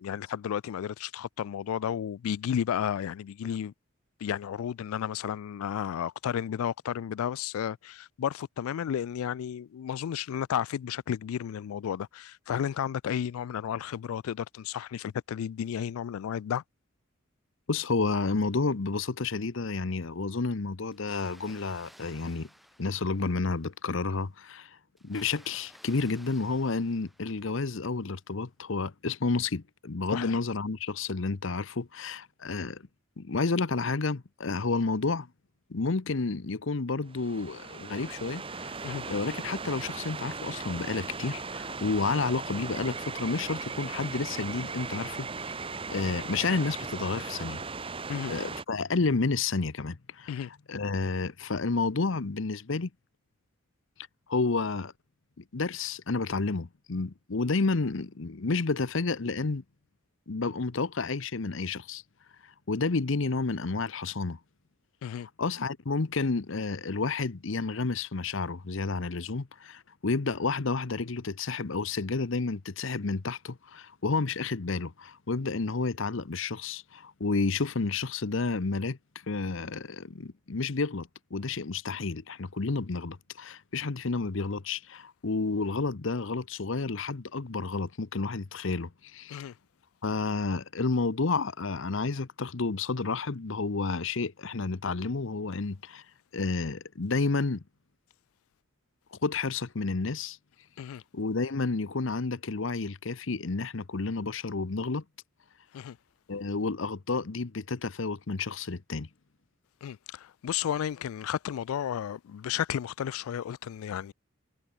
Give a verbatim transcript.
يعني لحد دلوقتي ما قدرتش اتخطى الموضوع ده، وبيجي لي بقى يعني بيجي لي يعني عروض ان انا مثلا آه، اقترن بده واقترن بده، بس آه، برفض تماما، لان يعني ما اظنش ان انا تعافيت بشكل كبير من الموضوع ده. فهل انت عندك اي نوع من انواع الخبرة تقدر تنصحني في الحتة دي، تديني اي نوع من انواع الدعم؟ بص، هو الموضوع ببساطة شديدة يعني، وأظن الموضوع ده جملة آه، يعني الناس اللي أكبر منها بتكررها بشكل كبير جدا، وهو إن الجواز أو الارتباط هو اسمه نصيب بغض صحيح. النظر عن الشخص اللي أنت عارفه. آه، وعايز أقول لك على حاجة. آه، هو الموضوع ممكن يكون برضو غريب شوية، مهم. آه، ولكن حتى لو شخص أنت عارفه أصلا بقالك كتير وعلى علاقة بيه بقالك فترة، مش شرط يكون حد لسه جديد أنت عارفه. آه، مشاعر الناس بتتغير في ثانية، مهم. آه، في أقل من الثانية كمان. مهم. آه، فالموضوع بالنسبة لي هو درس أنا بتعلمه، م- ودايما مش بتفاجأ، لأن ببقى متوقع أي شيء من أي شخص، وده بيديني نوع من أنواع الحصانة. مهم. اه ساعات ممكن آه، الواحد ينغمس في مشاعره زيادة عن اللزوم، ويبدأ واحدة واحدة رجله تتسحب أو السجادة دايما تتسحب من تحته وهو مش أخد باله، ويبدأ إن هو يتعلق بالشخص ويشوف إن الشخص ده ملاك آه، مش بيغلط، وده شيء مستحيل. إحنا كلنا بنغلط، مفيش حد فينا ما بيغلطش، والغلط ده غلط صغير لحد أكبر غلط ممكن الواحد يتخيله. مهم. فالموضوع آه، أنا عايزك تاخده بصدر رحب، هو شيء إحنا نتعلمه، وهو إن آه، دايما خد حرصك من الناس، مهم. ودايما يكون عندك الوعي الكافي ان احنا كلنا بشر وبنغلط، مهم. آه، والاخطاء دي بتتفاوت من شخص للتاني. مم. بص، هو انا يمكن خدت الموضوع بشكل مختلف شويه، قلت ان يعني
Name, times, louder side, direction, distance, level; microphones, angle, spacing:
voice 1, 0.0-3.7 4.2-16.6 30.1-30.4 38.8-39.0 48.1-48.3 50.3-50.5 65.0-65.3 89.3-89.5 100.8-101.0 105.7-106.0 109.8-114.1, left 9 dB, 85° left, 0.3 m, -32 dB
voice 2, 17.7-22.5 22.8-24.8 25.0-32.8 33.2-35.3 35.7-38.8 39.0-47.6 48.3-52.9 54.3-54.9 55.5-59.6 60.3-62.0 62.7-64.4 65.2-79.0 79.3-89.4 90.0-96.0 96.3-97.6 99.2-100.4 101.1-105.0 106.3-109.1, left 3 dB, 65° left, 0.8 m, -30 dB
Water, 20.9-23.7 25.0-27.8, equal, ahead, 6.7 m, -56 dB
sound 1, 37.1-48.6, right 4 dB, 25° right, 1.0 m, -38 dB
head